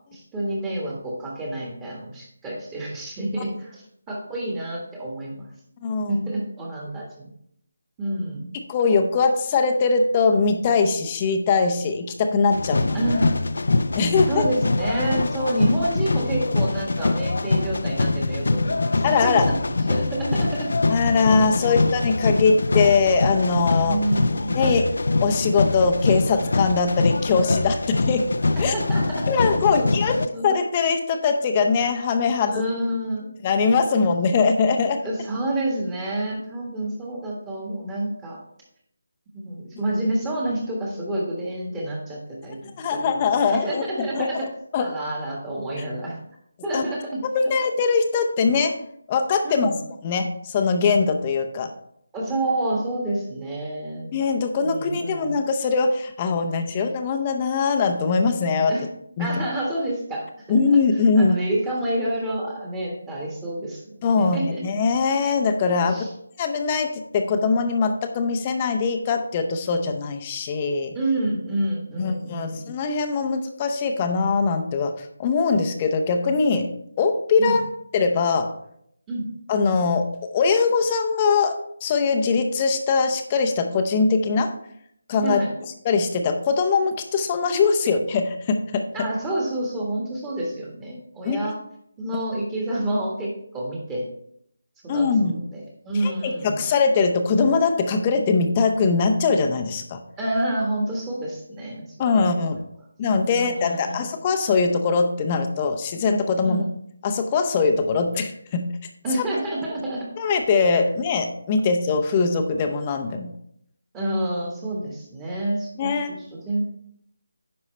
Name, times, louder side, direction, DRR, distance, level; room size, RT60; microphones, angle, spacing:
voice 1, 0.1-5.5 6.1-7.3 8.0-8.5 12.9-13.4 14.3-19.6 19.9-20.7 23.8-24.6 28.5-29.3 29.8-30.6 32.4-33.3 35.0-38.4 39.3-44.5 44.8-46.2 46.6-47.2 49.4-49.7 52.1-54.1 54.6-55.3 58.7-58.9 59.2-60.8 61.2-63.8 64.2-64.6 65.8-66.1 70.9-72.7 77.4-77.6 79.1-79.3 85.2-85.5 88.9-91.6 92.0-94.0 94.8-96.6 100.2-102.6 103.3-104.1 106.4-106.7 109.0-110.1 113.9-115.9 116.3-116.6, right 1 dB, 10° right, -3 dB, 1.4 m, -28 dB
voice 2, 5.8-6.2 8.7-13.1 13.9-14.4 19.0-19.5 20.9-24.0 24.5-24.9 25.2-28.3 28.6-28.7 29.3-32.6 33.4-35.0 42.8-44.5 44.7-44.9 46.7-46.8 47.3-48.8 49.1-49.7 50.0-51.7 54.1-58.7 59.2-59.3 60.5-61.4 64.0-66.0 66.4-70.9 72.0-76.7 77.0-77.7 77.9-78.5 79.5-80.1 80.3-84.6 85.1-85.4 85.8-88.8 91.2-91.5 94.9-95.4 96.0-100.0 102.0-102.6 103.0-106.6 107.0-108.7 109.1-109.2 110.2-113.3 115.8-116.2, left 4 dB, 20° left, 5 dB, 0.6 m, -22 dB
sound 1, 12.5-30.3, left 3 dB, 65° left, 0.5 m, -24 dB
9.8 x 5.4 x 3.2 m, 0.72 s
figure-of-eight pair, 165°, 0 cm